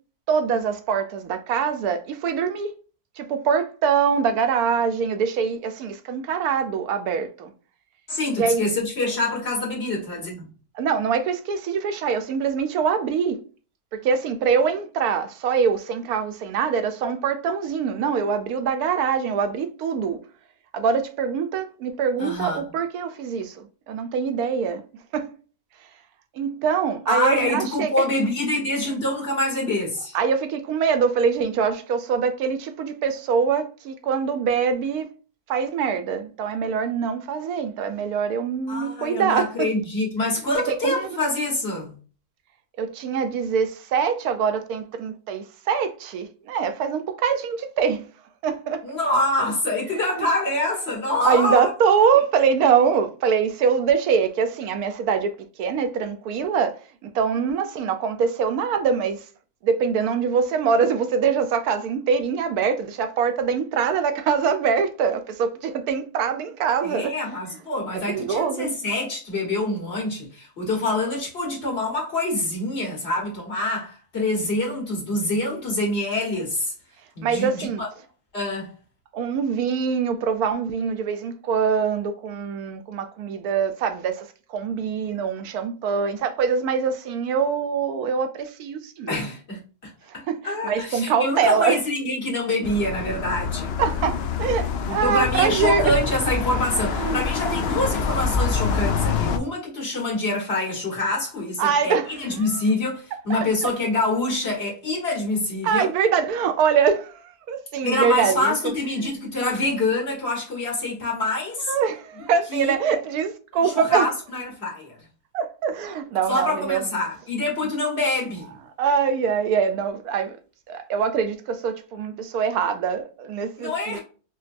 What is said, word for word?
todas as portas da casa e fui dormir. Tipo, o portão da garagem, eu deixei, assim, escancarado, aberto. Sim, tu E te aí, esqueceu de fechar por causa da bebida, tu tá dizendo. não, não é que eu esqueci de fechar, eu simplesmente eu abri. Porque assim, para eu entrar, só eu, sem carro, sem nada, era só um portãozinho. Não, eu abri o da garagem, eu abri tudo. Agora te pergunta, me pergunta o Aham. porquê eu fiz isso. Eu não tenho ideia. Então, aí eu Ai, aí já tu culpou a cheguei. bebida e desde então nunca mais bebesse. Aí eu fiquei com medo. Eu falei, gente, eu acho que eu sou daquele tipo de pessoa que quando bebe faz merda. Então é melhor não fazer. Então é melhor eu me Ai, eu não cuidar. acredito. Mas quanto Fiquei com tempo medo. faz isso? Eu tinha dezessete, agora eu tenho trinta e sete. É, faz um bocadinho de tempo. Nossa, e tu ainda tá nessa? Ainda Nossa! tô. Falei, não. Falei, se eu deixei. É que assim, a minha cidade é pequena, é tranquila. Então, assim, não aconteceu nada. Mas dependendo onde você mora, se você deixa a sua casa inteirinha aberta, deixa a porta da entrada da casa aberta, a pessoa podia ter entrado em casa. É, mas, pô, É mas aí tu tinha perigoso. dezessete, tu bebeu um monte. Eu tô falando, tipo, de tomar uma coisinha, sabe? Tomar trezentos, duzentos mililitros Mas de, de assim, uma... Ah, um vinho, provar um vinho de vez em quando, com, com uma comida, sabe, dessas que combinam, um champanhe, sabe, coisas mais assim, eu, eu aprecio sim, mas com eu nunca cautela. conheci ninguém que não bebia, na verdade. Então, Ah, pra mim é prazer. chocante essa informação. Pra mim já tem duas informações chocantes aqui. Uma que tu chama de air fryer churrasco, isso Ai, é inadmissível. Uma pessoa que é gaúcha é ai, inadmissível. verdade. Olha, sim, Era mais verdade. fácil tu Isso, ter me dito que tu era vegana, que eu acho que eu ia aceitar mais do assim, né? que Desculpa. churrasco na air fryer. Não, Só não, pra meu. começar. E depois tu não bebe. Ai, ai, é, não. Ai, eu acredito que eu sou, tipo, uma pessoa errada nesse, Não é?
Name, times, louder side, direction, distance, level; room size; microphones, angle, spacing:
voice 1, 0.3-2.7 3.2-7.5 8.4-8.7 10.7-13.4 13.9-20.2 20.7-24.8 25.1-25.3 26.3-28.1 30.1-35.1 35.5-39.7 40.7-41.2 42.8-48.0 48.4-48.8 49.9-50.3 51.2-55.3 55.6-56.8 57.0-59.3 59.6-67.1 67.9-68.8 77.2-77.8 79.1-89.2 90.3-91.8 93.8-95.9 97.0-97.8 101.6-102.6 103.1-103.2 103.6-103.7 105.6-108.5 109.0-109.2 111.7-114.1 115.3-116.9 118.8-120.4 120.7-124.0, right 6 dB, 80° right, 1.1 m, -24 dB
voice 2, 8.1-10.5 22.2-22.7 27.1-30.1 38.7-41.9 48.8-51.7 66.8-76.7 77.1-77.9 78.3-78.7 89.1-93.7 94.9-101.9 102.2-105.9 107.8-111.7 112.5-112.7 113.6-115.0 116.3-118.5 123.6-124.0, left 2 dB, 45° left, 1.6 m, -26 dB
sound 1, 92.6-99.4, left 5 dB, 75° left, 0.5 m, -26 dB
5.1 x 2.2 x 2.5 m
omnidirectional pair, 1.6 m